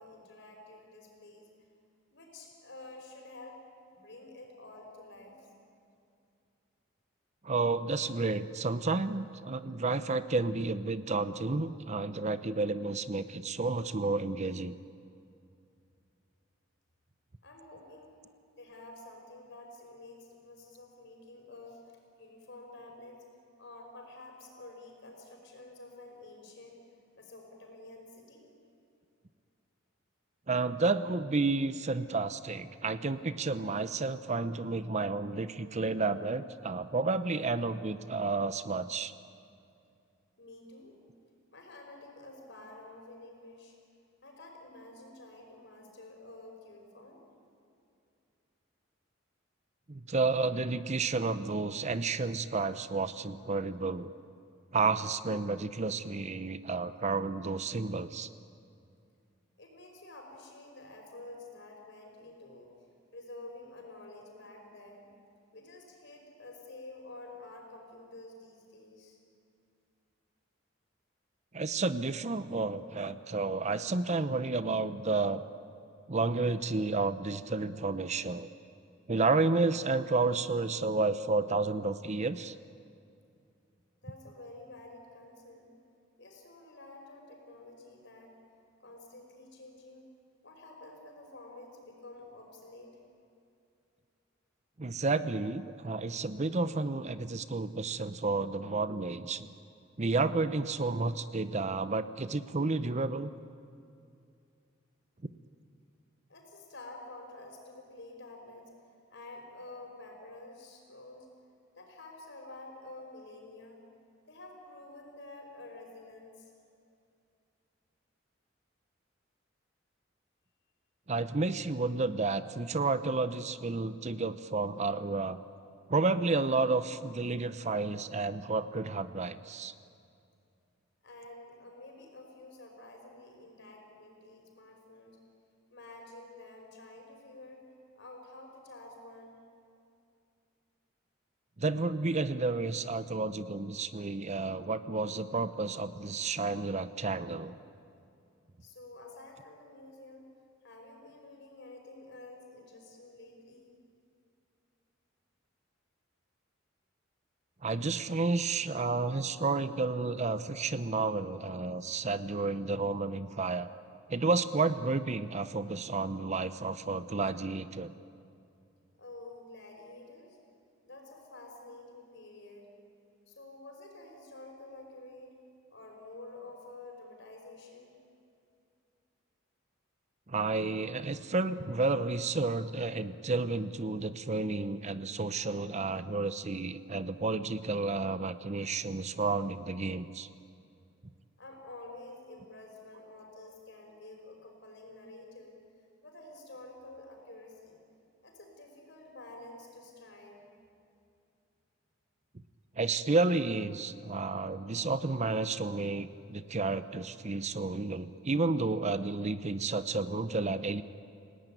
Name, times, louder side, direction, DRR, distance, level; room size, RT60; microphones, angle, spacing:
voice 1, 0.0-1.5 2.1-3.6 3.9-5.5 17.4-18.2 18.6-21.8 22.2-23.2 23.6-26.8 27.1-28.5 40.4-41.0 41.5-43.8 44.2-47.2 59.6-62.7 63.1-65.1 65.5-69.2 84.0-85.7 86.2-88.4 88.8-90.1 90.4-93.0 106.3-108.7 109.1-111.3 111.8-113.8 114.3-116.5 131.0-135.2 135.7-137.7 138.0-139.4 148.6-150.3 150.6-153.7 169.0-170.4 170.8-172.7 173.3-175.4 175.7-178.0 191.4-195.6 196.0-197.8 198.2-200.4, left 2 dB, 65° left, 2 dB, 5.7 m, -49 dB
voice 2, 7.4-14.7 30.5-39.1 49.9-54.1 54.7-58.3 71.5-75.4 76.1-78.5 79.1-82.5 94.8-99.5 100.0-103.3 121.1-125.4 125.9-129.7 141.6-147.5 157.6-163.7 164.1-167.9 180.3-190.3 202.8-210.8, right 3 dB, 35° right, 13 dB, 0.7 m, -31 dB
29.5 x 18.0 x 9.3 m, 2.5 s
head